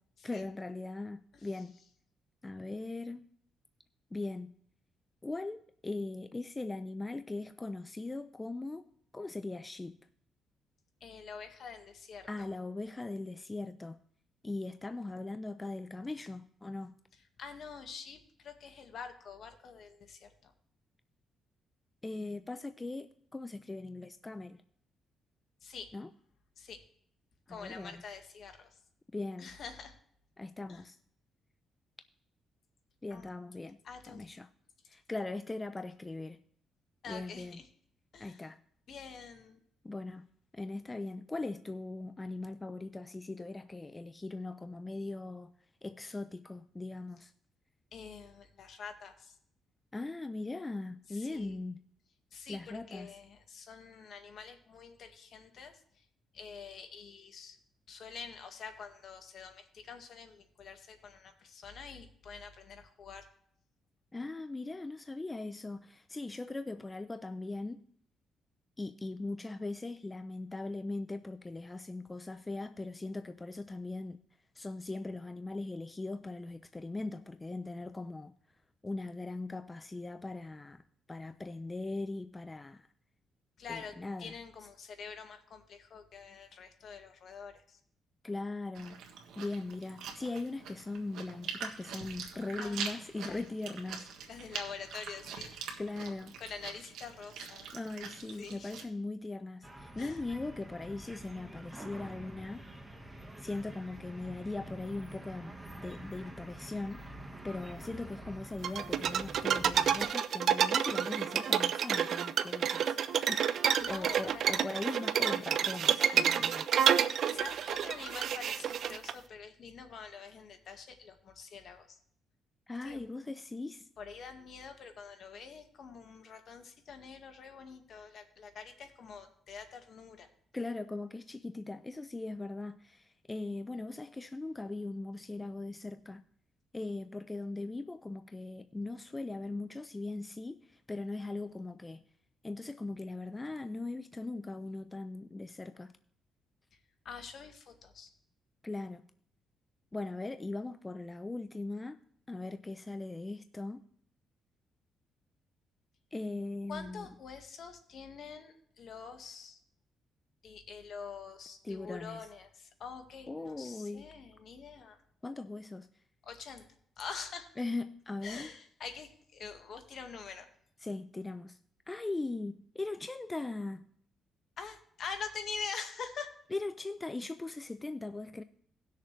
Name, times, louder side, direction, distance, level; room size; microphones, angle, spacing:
voice 1, 0.2-1.8 2.4-3.2 4.1-4.5 5.2-8.9 9.1-10.0 12.3-14.0 14.4-16.9 22.0-24.6 25.9-26.1 27.5-28.0 29.1-29.5 30.4-31.0 33.0-33.8 34.1-34.5 34.9-36.4 37.1-37.6 38.2-38.6 39.8-40.3 40.5-45.5 45.8-47.3 49.9-51.8 52.5-53.1 64.1-67.8 68.8-74.2 74.6-78.3 78.8-80.8 81.1-82.9 83.7-84.3 88.2-89.0 89.4-94.1 94.5-94.6 95.8-96.4 97.7-102.6 103.4-105.5 105.8-107.0 107.4-116.7 122.7-123.9 130.5-136.2 136.7-142.0 142.4-145.9 148.6-149.0 149.9-152.0 152.3-153.8 156.1-157.1 161.6-162.2 163.3-164.1 165.2-165.9 167.6-168.5 170.8-171.6 171.9-173.8 176.5-178.4, left 2 dB, 20° left, 0.4 m, -40 dB
voice 2, 11.0-12.5 17.4-20.5 25.6-25.9 26.6-26.8 27.5-28.8 29.4-30.0 30.7-30.8 33.1-33.3 33.8-34.3 37.0-37.7 38.1-38.4 38.9-39.6 47.9-49.4 51.1-51.6 52.3-56.0 56.3-57.6 57.9-63.2 83.6-87.8 92.6-92.8 93.3-93.4 94.3-95.5 96.4-97.7 98.4-98.7 100.0-100.2 113.8-114.8 117.3-122.0 122.8-123.0 124.0-130.3 147.0-148.1 156.7-159.6 160.4-165.0 166.2-166.7 167.0-167.5 168.2-170.5 174.6-176.3, left 6 dB, 60° left, 1.5 m, -46 dB
Chewing mastication, 88.8-98.8, right 6 dB, 85° right, 1.6 m, -44 dB
New York City Filmset, 99.6-110.1, right 1 dB, 15° right, 1.3 m, -47 dB
sound 1, 108.6-119.1, right 8 dB, 65° right, 0.5 m, -29 dB
18.0 x 6.6 x 3.2 m
cardioid pair, 90°, 0 cm